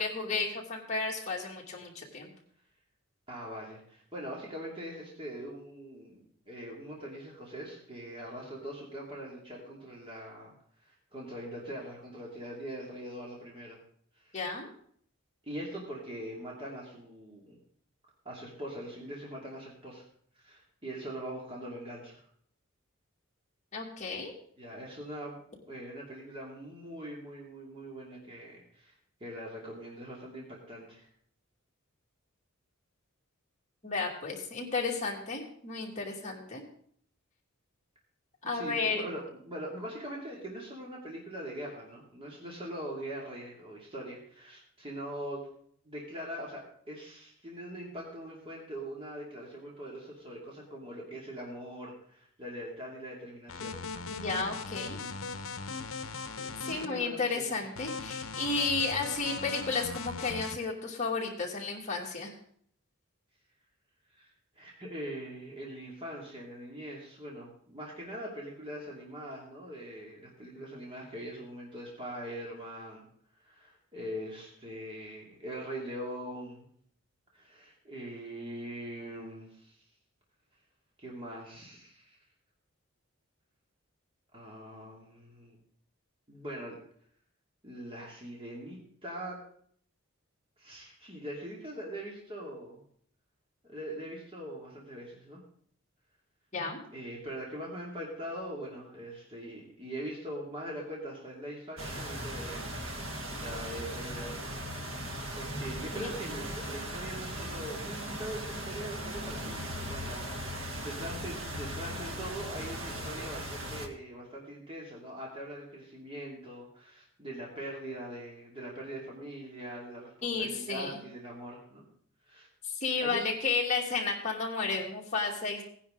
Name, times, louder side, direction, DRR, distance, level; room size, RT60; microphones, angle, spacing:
voice 1, 0.0-2.3 14.3-14.7 23.7-24.3 33.8-36.6 38.4-39.0 54.1-55.0 56.6-62.3 96.5-96.8 105.9-106.1 120.2-121.0 122.6-125.6, left 4 dB, 35° left, -1 dB, 2.5 m, -32 dB
voice 2, 3.3-10.5 10.8-13.8 14.2-14.3 15.5-17.6 18.2-20.0 20.4-22.2 24.6-25.4 25.7-28.9 29.2-31.1 38.5-45.5 45.8-53.8 55.3-55.4 56.4-57.6 64.2-73.1 73.4-76.7 77.3-79.8 81.0-82.2 84.3-85.6 86.3-86.8 87.6-89.4 90.6-92.8 93.6-95.4 96.9-102.7 103.4-104.4 105.3-121.8 122.2-122.5 123.0-123.3, right 1 dB, 25° right, -3 dB, 2.5 m, -42 dB
sound 1, 53.5-56.9 57.8-60.6, left 4 dB, 75° left, 0.9 m, -39 dB
sound 2, 101.8-113.9, right 1 dB, 65° right, 1.7 m, -38 dB
17.5 x 10.0 x 3.8 m, 0.62 s
head